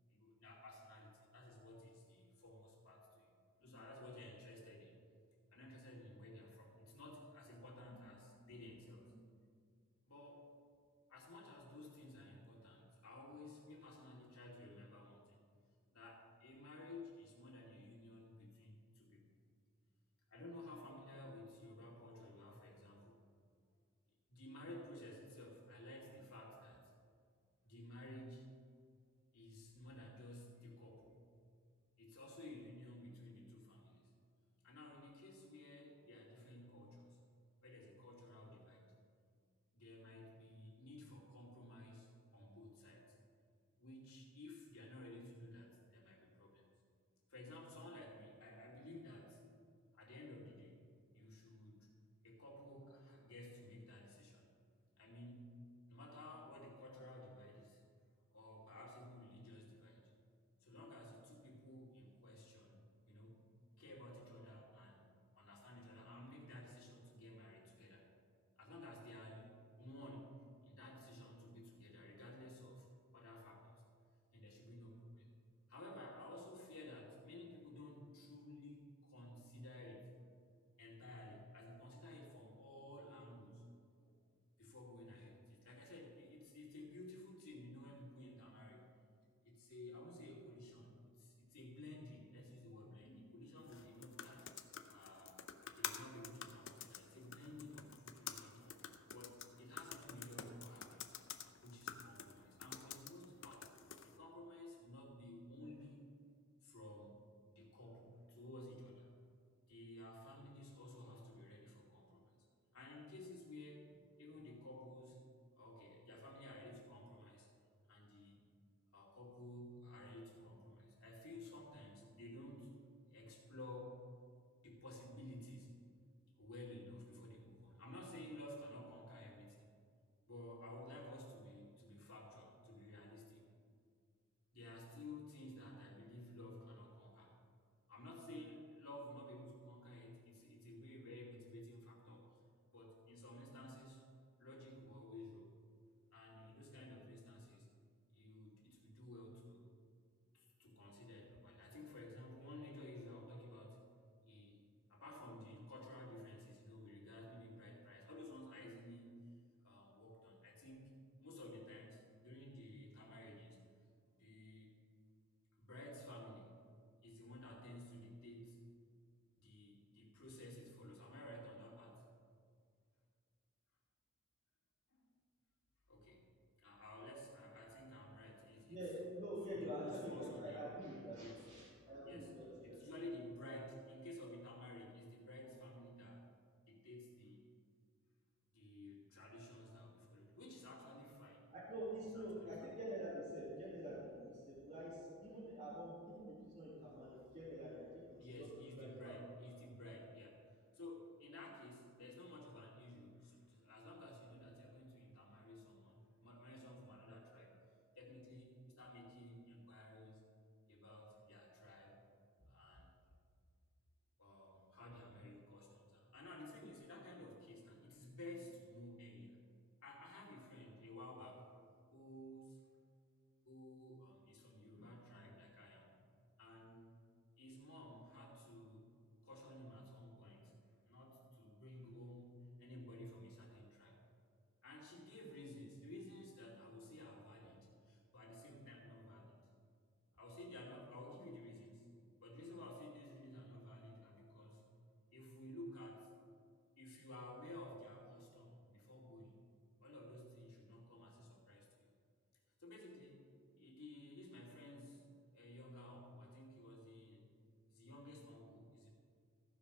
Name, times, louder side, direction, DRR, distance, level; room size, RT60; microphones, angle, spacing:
voice 1, 0.1-5.0 5.5-9.2 10.1-10.4 11.1-15.4 15.9-19.3 20.3-23.2 24.3-26.9 27.6-28.5 29.3-31.2 32.0-34.1 34.6-37.2 37.6-38.9 39.7-43.2 43.8-46.7 47.3-49.4 49.9-50.8 51.1-51.9 52.2-54.5 55.0-55.6 55.9-57.8 58.3-60.1 60.6-63.4 63.8-68.1 68.6-70.4 70.6-72.9 73.1-73.7 74.3-75.3 75.7-80.1 80.8-83.7 84.0-84.2 84.6-88.9 89.4-94.5 94.9-95.4 95.7-101.0 101.6-103.7 104.0-106.0 106.6-107.1 107.5-109.1 109.7-112.2 112.7-115.3 115.6-117.5 117.9-118.4 118.9-122.7 123.1-124.0 124.6-125.7 126.4-129.7 130.3-133.5 134.5-137.3 137.9-142.4 142.7-144.0 144.4-145.5 146.1-147.7 148.1-149.7 150.3-153.8 154.2-154.6 154.9-159.3 159.6-160.9 161.2-163.7 164.2-164.7 165.6-166.6 167.0-168.6 169.4-172.0 174.9-175.0 175.9-178.8 179.5-180.6 181.2-181.5 182.0-182.3 182.6-186.3 186.6-187.4 188.5-191.5 192.1-192.7 193.8-194.0 198.2-207.6 207.9-210.2 210.7-212.0 212.4-212.9 214.2-219.4 219.8-222.6 223.4-226.0 226.4-227.0 227.4-228.9 229.2-230.6 230.8-234.0 234.6-239.5 240.1-241.9 242.2-244.6 245.1-246.1 246.8-249.3 249.8-251.9 252.6-253.2 253.6-255.1 255.3-257.3 257.7-258.9, left 1 dB, 90° left, -3 dB, 2.5 m, -55 dB
typing on a computer, 93.6-104.2, left 8 dB, 60° left, 0.6 m, -51 dB
voice 2, 178.7-182.8 191.5-198.5 198.7-199.1, equal, 35° right, -7 dB, 2.3 m, -47 dB
15.0 x 5.2 x 6.0 m, 2.1 s
head